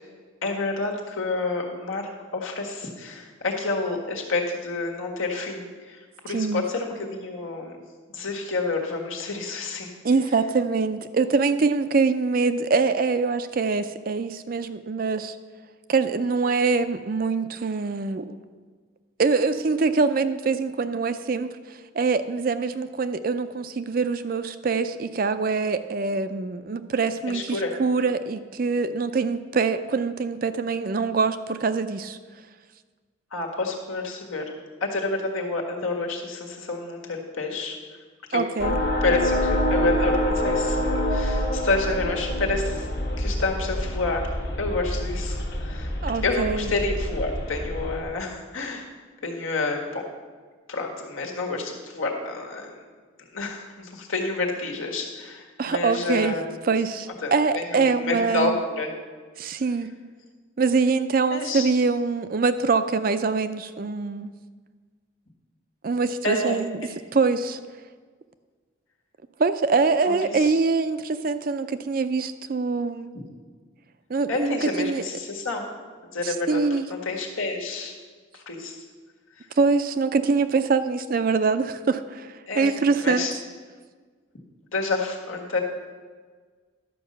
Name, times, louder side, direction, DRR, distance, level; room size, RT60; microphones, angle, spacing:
voice 1, 0.4-7.7 8.1-9.9 27.3-27.7 33.3-34.4 34.8-37.8 38.3-38.4 39.0-42.9 43.2-44.2 44.6-45.9 46.2-48.9 49.2-50.0 50.7-52.8 53.3-56.5 57.2-58.9 61.3-61.7 66.2-67.0 70.1-70.6 74.3-75.7 76.1-76.6 76.9-78.0 78.3-78.7 79.3-79.5 82.5-83.3 84.7-85.6, left 3 dB, 85° left, 0 dB, 1.7 m, -29 dB
voice 2, 6.3-6.6 10.0-15.3 15.9-18.3 19.2-21.5 22.0-32.2 38.3-38.8 46.0-46.7 55.6-56.4 56.7-58.6 59.4-59.9 60.6-64.3 65.8-66.8 67.1-67.6 69.4-73.1 74.1-75.0 76.2-76.8 79.6-83.3, right 4 dB, 45° right, 11 dB, 0.4 m, -24 dB
sound 1, 38.6-48.0, left 1 dB, 55° left, 1.2 m, -26 dB
11.5 x 5.4 x 6.6 m, 1.5 s
head